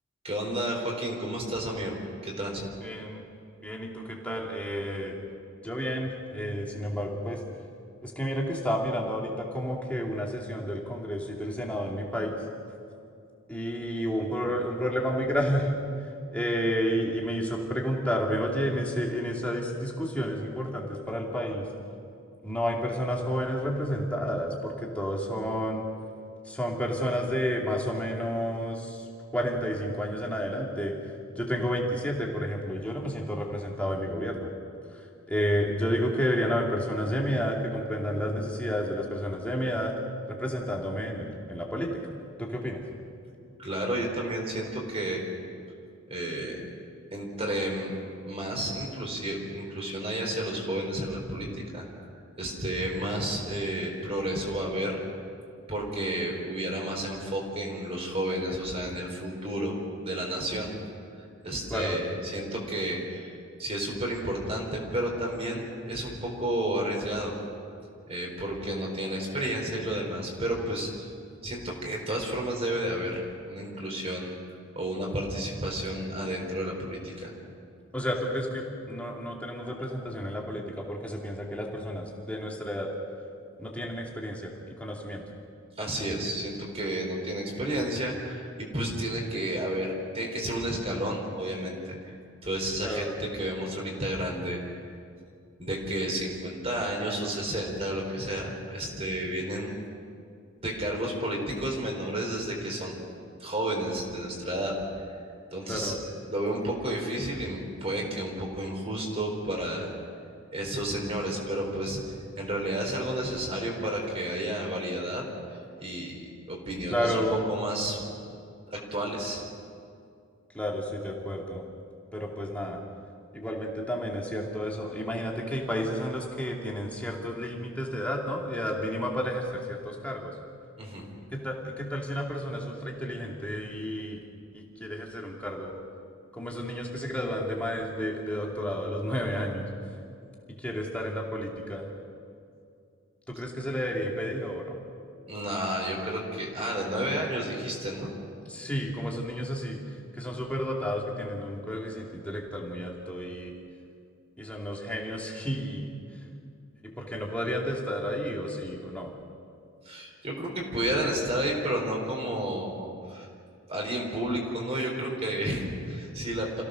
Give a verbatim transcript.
¿Qué onda, Joaquín? ¿Cómo estás, amigo? ¿Qué trance? Bien, bien, ¿y tú qué tal? Eh, yo bien, eh, sin embargo, pues es que mira que estaba mirando ahorita como que una sesión del Congreso y del Senado en mi país y hubo un, pro- un problema muy grave eh, y, y me hizo preguntarme, oye, en ese, en esas discusiones importantes para el país, no hay personas jóvenes representadas porque todos son, son personas de más o menos cuarenta y cinco años en adelante. Yo tengo veintisiete, por ejemplo, y yo no me siento representado en mi gobierno. Eh, yo digo que deberían haber personas de mi edad que comprendan las necesidades de las personas de mi edad representándome en el- en la política. ¿Tú qué opinas? Claro, yo también siento que eh, entre m- más inclusi- inclusión haya hacia los jóvenes en la política, este, más eh, progreso va a haber porque hubiera más enfoque en los jóvenes, o sea, en el futuro de la nación. Este, Claro. siento que sí es súper importante, pero también es un poco arriesgado eh, porque no tiene la experiencia y lo demás, pero pues siento que de todas formas debe de haber una inclusión o una participación adentro de la política. O sea, ¿tú crees que no, no tenemos representación en la política porque se piensa que las personas de nuestra edad no tienen experiencia y conocimiento? Así es, siento que no tiene experiencia y pues tiene que haber, tiene que ser un escalón, obviamente. Entonces esa Claro. gente que vemos ahorita grande, de que cincuenta años o sesenta, lo que sea, este, vienen de cargos políticos menores desde que son jóvenes de nuestra edad. Entonces, Claro. lo veo un poco difícil y puede que un poco injusto para esos señores, pero pues en realidad es algo necesario para que haya variedad y opiniones un Claro, poco más actuales. claro, sí, de acuerdo. Pero pues nada, igualmente también es cierto eso. Imagínate que hay países en los que tienen ciertos límites de edad, ¿no? De edad mínima para ejercer ciertos cargos. Ujú. ¿Y qué tal, y qué tal si una persona es ultra inteligente y, y quiere ejercer un cargo? Como esos niños que se gradúan de, maes- de, de doctorado a los nueve años y quiere estar en la política. ¿Tú crees que se le debería impedir o no? No, yo creo que, ah, de nueve años dijiste, ¿no? Sí, como esos niños así, que son súper dotados, que tienen un coeficiente intelectual muy alto y, y son unos genios y, y ¿por qué no podrían estar ahí o sí o no? Yo creo que pudieran estar ahí, pero no como alguien público, ¿no? Yo creo que si la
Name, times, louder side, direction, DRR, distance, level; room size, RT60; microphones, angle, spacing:
voice 1, 0.2-2.7 43.6-45.2 46.1-46.6 47.1-47.9 48.2-51.8 52.4-55.0 55.7-59.8 60.0-60.7 61.4-67.4 68.1-71.1 71.4-74.3 74.8-77.3 85.8-92.1 92.4-93.1 93.4-94.6 95.6-99.7 100.6-103.0 103.4-105.1 105.5-105.9 106.3-109.9 110.5-112.0 112.4-118.0 118.7-119.4 130.8-131.0 145.3-148.1 159.9-163.3 163.7-166.6, right 1 dB, 30° right, 0 dB, 4.0 m, -31 dB
voice 2, 2.8-3.2 3.6-5.2 5.6-7.4 8.0-12.4 13.5-15.7 16.3-21.7 22.4-25.8 26.4-29.0 29.3-30.9 31.4-34.5 34.9-39.9 40.3-42.0 42.4-42.8 61.7-62.0 77.9-82.9 83.6-85.2 92.8-93.1 105.7-105.9 116.9-117.4 120.5-121.6 122.1-122.8 123.3-130.3 131.3-134.2 134.5-135.7 136.3-139.7 140.6-141.8 143.3-144.7 148.5-149.8 150.1-153.5 154.4-155.9 156.8-159.2, equal, 5° left, -2 dB, 2.7 m, -31 dB
27.0 x 16.5 x 6.5 m, 2.4 s
head